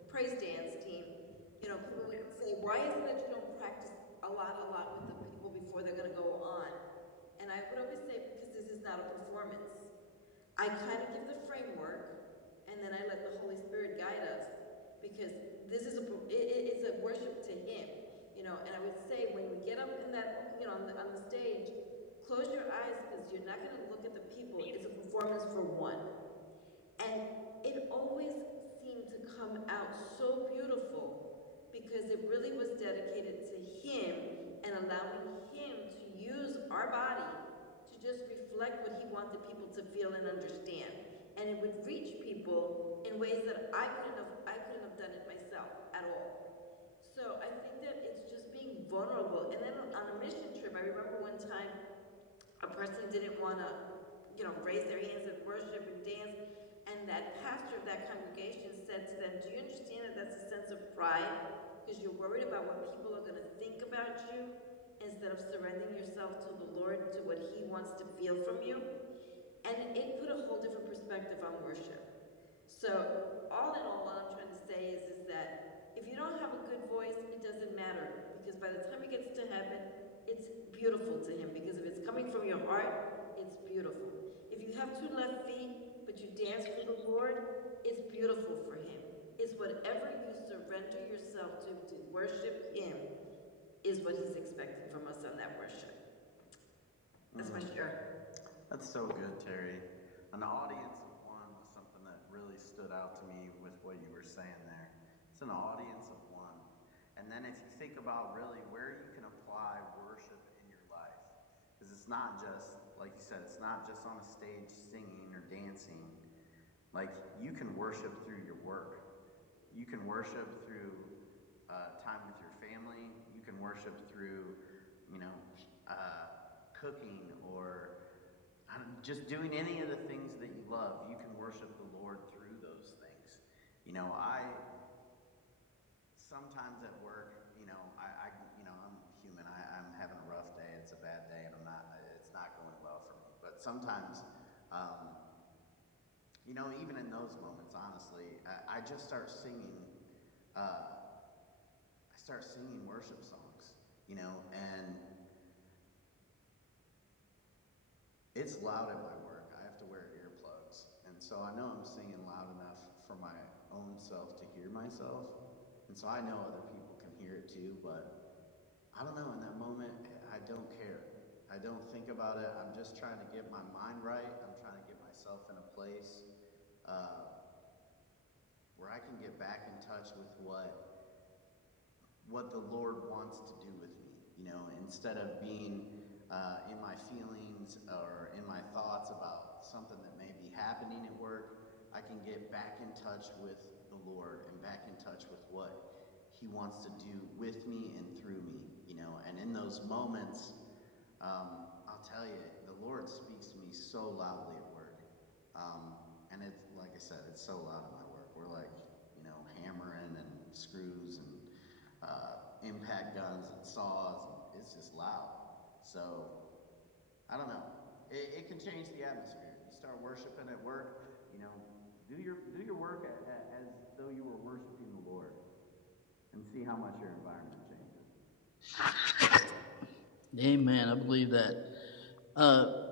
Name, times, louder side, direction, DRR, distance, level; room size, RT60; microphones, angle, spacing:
voice 1, 0.1-1.1 1.6-3.9 4.2-5.2 5.4-6.8 7.4-9.7 10.6-12.0 12.7-14.4 15.0-15.3 15.6-18.0 18.3-21.7 22.2-26.0 27.0-27.2 27.6-28.3 28.8-31.2 31.7-34.2 34.6-37.4 37.9-41.0 41.4-42.7 43.0-46.3 47.1-51.7 52.6-53.7 54.3-56.3 56.9-61.3 61.9-64.5 65.0-67.9 68.2-68.8 69.6-72.0 72.7-73.1 73.5-75.5 76.0-78.1 78.4-79.8 80.3-80.4 80.7-82.9 83.4-84.2 84.5-85.7 86.2-87.4 87.8-89.1 89.4-93.0 93.8-95.9 97.4-97.9, left 2 dB, 65° left, 5 dB, 4.0 m, -40 dB
voice 2, 2.0-2.8 5.0-5.1 24.6-24.7 86.4-86.6 97.3-97.7 98.5-104.9 105.4-106.6 106.9-111.2 111.8-116.1 116.5-116.6 116.9-119.0 119.6-121.1 121.7-126.3 126.7-128.2 128.7-134.6 136.2-137.3 137.5-145.2 146.4-149.9 150.5-151.0 152.1-153.7 154.1-155.0 158.3-165.3 165.9-168.1 168.9-171.0 171.5-176.2 176.8-177.3 178.8-180.7 182.2-185.8 186.3-191.4 191.9-195.7 196.3-200.5 201.2-204.9 205.5-206.0 206.3-208.7 209.1-215.3 215.8-216.3 217.3-217.7 218.1-221.7 222.0-225.3 226.3-228.0 229.1-229.2, left 2 dB, 50° left, 5 dB, 2.4 m, -46 dB
voice 3, 228.6-229.5 230.3-231.5 231.8-232.1 232.4-232.7, left 6 dB, 80° left, 16 dB, 0.8 m, -28 dB
26.5 x 24.0 x 6.4 m, 2.2 s
head